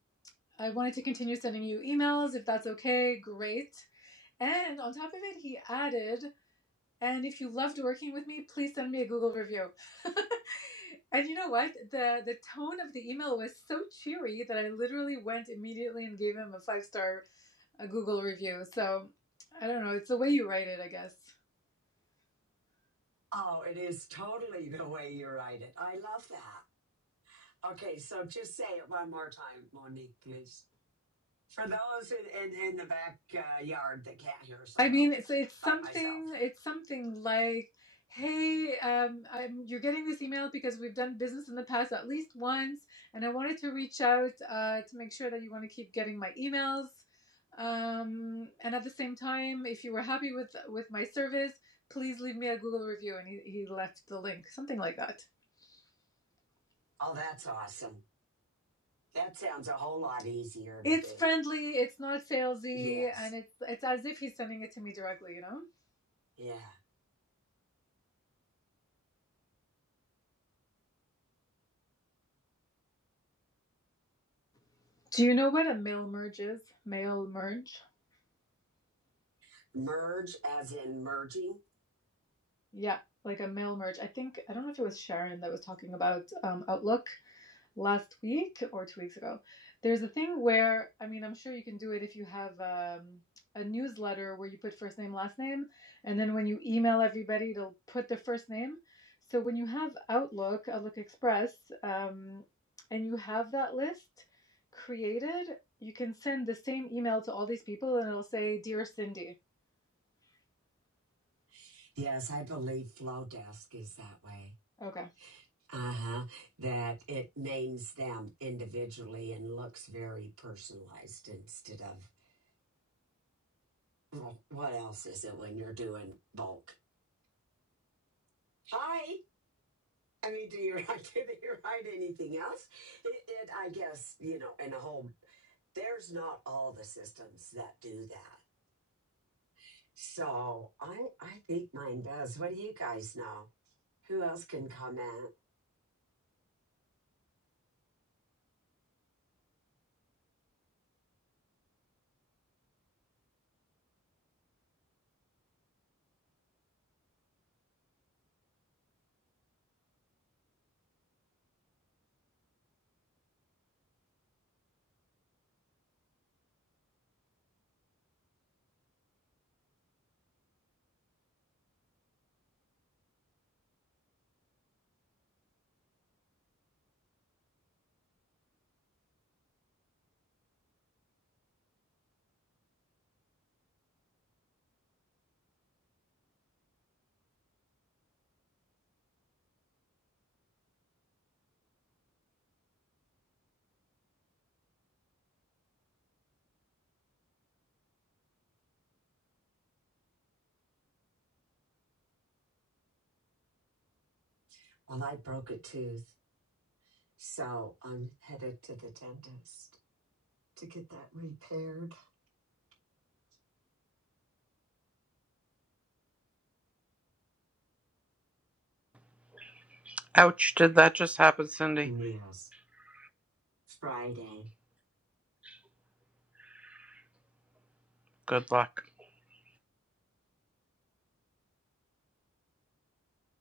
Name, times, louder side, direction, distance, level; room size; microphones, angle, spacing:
voice 1, 0.6-6.3 7.0-17.2 17.8-19.1 19.5-21.1 34.8-46.9 47.6-51.5 51.9-55.1 60.8-65.7 75.1-76.6 76.9-77.9 82.7-93.2 93.5-102.4 102.9-104.0 104.7-109.3 114.8-115.1, left 1 dB, 15° left, 2.2 m, -34 dB
voice 2, 23.3-26.6 27.3-30.6 31.5-34.8 35.6-36.2 57.0-58.0 59.1-61.2 62.7-63.3 66.4-66.8 79.4-81.6 111.5-114.5 115.2-115.4 115.7-122.1 124.1-126.6 128.6-129.2 130.2-135.4 135.7-138.3 139.6-143.5 144.0-145.3 204.5-206.0 207.2-209.7 210.6-212.0 221.8-222.5 223.8-224.5, right 2 dB, 75° right, 3.0 m, -39 dB
voice 3, 219.9-221.9 228.3-228.7, right 1 dB, 5° right, 0.5 m, -24 dB
7.0 x 4.7 x 4.5 m
head